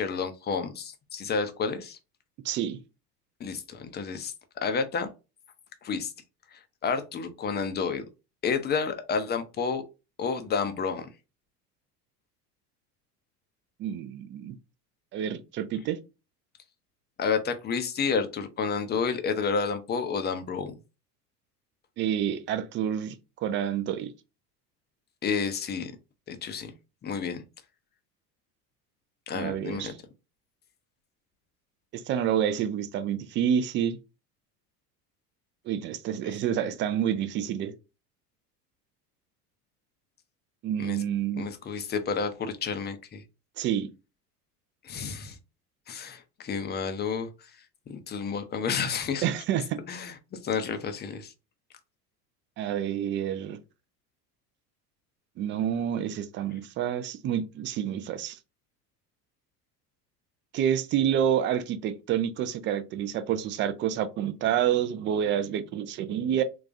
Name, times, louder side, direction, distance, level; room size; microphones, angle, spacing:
voice 1, 0.0-2.0 3.4-4.3 4.6-5.1 5.8-6.1 6.5-8.1 8.4-9.8 10.2-11.1 17.2-20.8 25.2-25.9 26.3-26.7 27.0-27.4 29.3-29.9 40.8-41.0 41.4-43.2 44.8-45.4 45.9-47.3 47.9-49.3 49.9-51.3, left 5 dB, 20° left, 0.6 m, -30 dB
voice 2, 2.4-2.8 13.8-14.6 15.1-16.0 22.0-24.1 29.3-29.9 31.9-34.0 35.7-37.7 40.6-41.5 43.6-43.9 49.2-49.8 52.6-53.6 55.4-58.4 60.5-66.4, right 9 dB, 25° right, 0.4 m, -28 dB
3.9 x 2.3 x 2.6 m
figure-of-eight pair, 65°, 47 cm